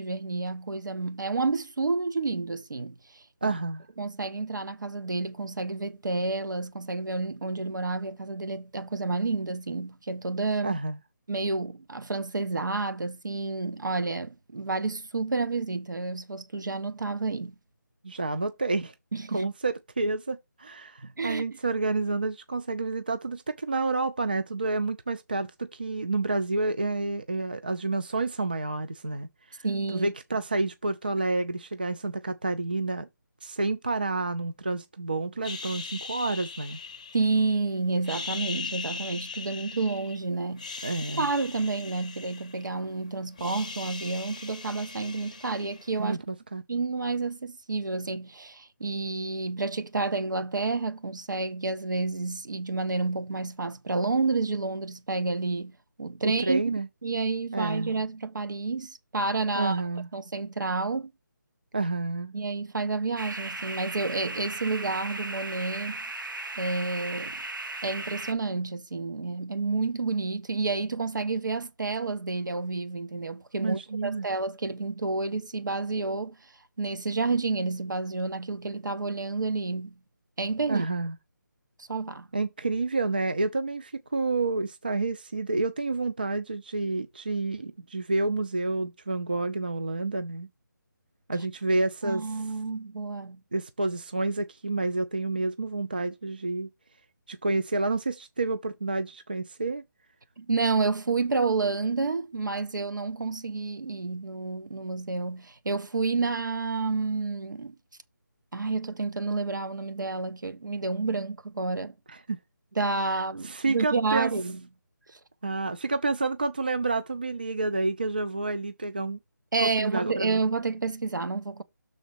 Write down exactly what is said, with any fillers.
Giverny é a coisa, é um absurdo de lindo, assim. E Aham. você consegue entrar na casa dele, consegue ver telas, consegue ver onde onde ele morava, e a casa dele é a coisa mais linda, assim, porque é toda Aham. meio afrancesada, assim. Olha, vale super a visita. Eu, se fosse tu, já anotava aí. Já anotei. Com certeza. A gente se organizando, a gente consegue visitar tudo. Até que na Europa, né? Tudo é muito mais perto do que no Brasil. É, é- é- as dimensões são maiores, né? Tu vê Sim, que para sair de Porto Alegre, chegar em Santa Catarina, sem parar num trânsito bom, tu leva pelo menos cinco horas, né? sim, exatamente, exatamente. Tudo é muito longe, né? É, Caro também, né? Porque daí pra pegar um transporte, um avião, tudo acaba saindo muito caro. E aqui eu acho muito mais caro. um pouquinho mais acessível, assim. E para ti que tá da Inglaterra, consegue às vezes ir de maneira um pouco mais fácil para Londres. De Londres pega ali o O trem trem, né? e aí vai É. direto para Paris, para na Aham. estação central Aham. e aí faz a viagem, assim. Mas eu, e- esse lugar do Monet é, é impressionante, assim, é, é muito bonito. E aí tu consegue ver as telas dele ao vivo, entendeu? Porque muitas das Imagina. telas que ele pintou, ele se baseou nesse jardim, ele se baseou naquilo que ele estava olhando ali. É imperdível, Aham. só vá. É incrível, né? Eu também fico estarrecida. Eu tenho vontade de, de, de ver o Museu de Van Gogh na Holanda, né? A gente vê essas Ah, boa. exposições aqui, mas eu tenho mesmo vontade de, de conhecer lá. Não sei se tu teve a oportunidade de conhecer. Não, eu fui para Holanda, mas eu não consegui ir no, no museu. Eu fui na. Ai, eu tô tentando lembrar o nome dela, que eu- me deu um branco agora. Da, do Fica, diário. pens... ah, fica pensando quando tu lembrar, tu me liga daí que eu já vou ali pegar um É, eu copinho vou, d'água ter- para mim. eu vou ter que pesquisar, não vou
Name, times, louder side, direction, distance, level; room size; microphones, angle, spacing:
voice 1, 0.0-2.9 3.4-3.6 4.0-10.8 11.3-17.5 19.1-19.5 21.2-21.4 29.6-30.1 37.1-40.7 41.1-46.2 46.7-56.6 57.0-59.8 60.1-61.1 62.3-66.0 66.6-67.4 67.8-76.4 76.8-79.9 80.4-80.9 81.8-82.3 92.0-93.4 100.4-107.7 108.5-111.9 112.8-114.6 119.5-121.6, right 3 dB, 70° right, 1.2 m, -30 dB
voice 2, 3.4-3.8 10.6-11.0 18.0-18.9 19.3-29.6 29.9-33.1 33.4-36.8 40.8-41.3 46.0-46.6 56.2-56.9 57.5-57.9 59.6-60.1 61.7-62.3 73.6-74.3 80.7-81.2 82.3-90.5 91.3-92.2 93.5-96.7 97.3-99.8 112.1-112.4 113.4-114.3 115.4-119.2 119.6-120.4, right 3 dB, 30° right, 0.4 m, -29 dB
sound 1, 35.4-37.6 38.0-40.2 40.5-42.9 43.2-46.0, left 5 dB, 20° left, 0.6 m, -40 dB
sound 2, 63.2-68.3, right 2 dB, 90° right, 1.9 m, -37 dB
6.7 x 4.0 x 6.4 m
figure-of-eight pair, 175°, 11 cm